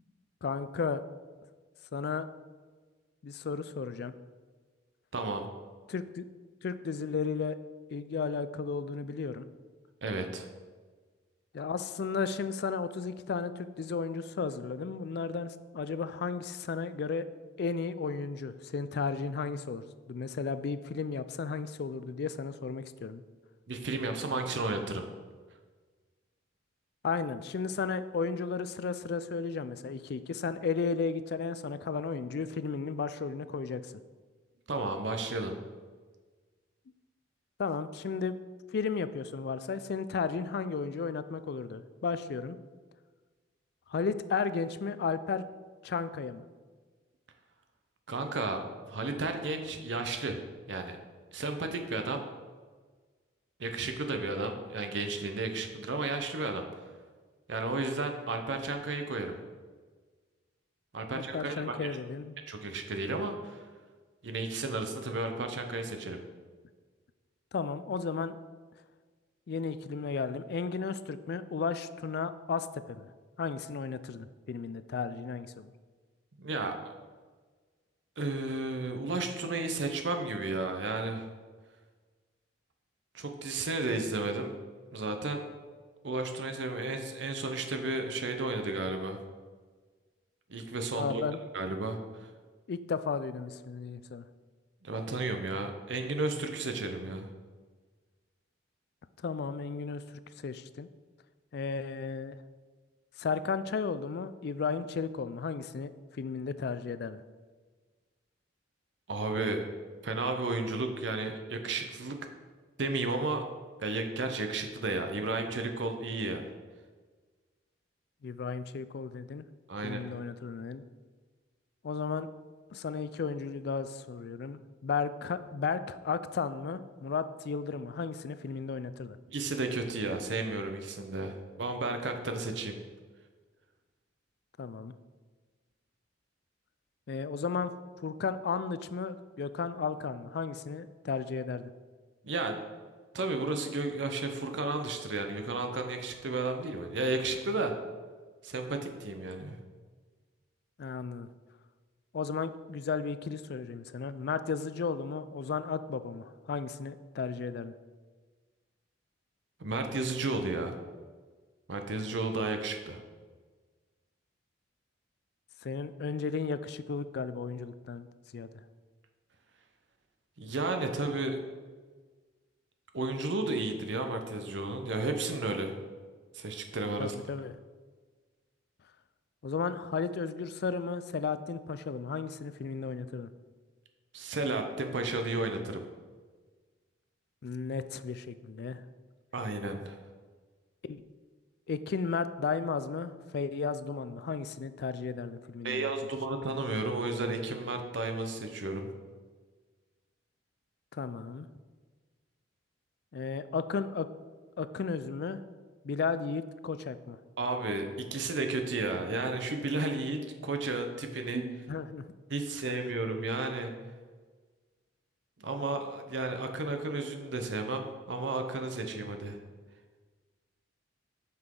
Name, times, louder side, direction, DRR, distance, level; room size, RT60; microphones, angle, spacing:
voice 1, 0.4-1.0 1.9-2.3 3.2-4.1 5.9-6.3 6.6-7.6 7.9-9.5 11.5-17.3 17.6-23.2 27.0-33.9 37.6-38.4 38.7-42.6 43.9-45.4 45.8-46.4 61.1-62.3 67.5-68.4 69.5-73.1 73.4-75.7 91.0-91.4 92.7-94.2 99.2-100.9 101.5-102.4 103.2-107.2 118.2-119.4 119.8-120.8 121.8-122.3 122.7-129.2 134.6-134.9 137.1-137.7 138.0-141.7 150.8-151.3 152.1-157.7 165.6-168.1 168.3-168.5 177.0-177.5 179.4-183.3 187.4-188.8 190.9-191.0 191.7-195.9 200.9-201.5 203.1-204.1 204.6-205.4 205.8-207.2 211.7-212.1, left 5 dB, 60° left, 14 dB, 0.3 m, -34 dB
voice 2, 5.1-5.5 10.0-10.5 23.7-25.0 34.7-35.6 48.1-50.4 50.7-51.0 51.3-52.2 53.6-56.9 57.5-59.3 60.9-61.9 62.4-63.6 64.2-66.2 76.4-76.7 78.2-81.3 83.1-84.5 84.9-85.4 86.0-89.2 90.5-91.2 91.5-92.3 94.8-97.3 109.1-109.6 110.0-112.2 112.8-113.4 113.8-116.5 119.7-120.0 129.3-132.8 142.2-142.6 143.1-147.7 148.4-149.6 159.6-160.7 161.7-163.0 170.4-171.4 172.9-175.7 176.3-177.1 184.1-185.8 189.3-190.0 195.6-198.9 207.4-211.5 212.3-213.7 215.4-219.4, right 2 dB, 70° right, 6 dB, 0.7 m, -33 dB
7.8 x 5.8 x 3.8 m, 1.4 s
head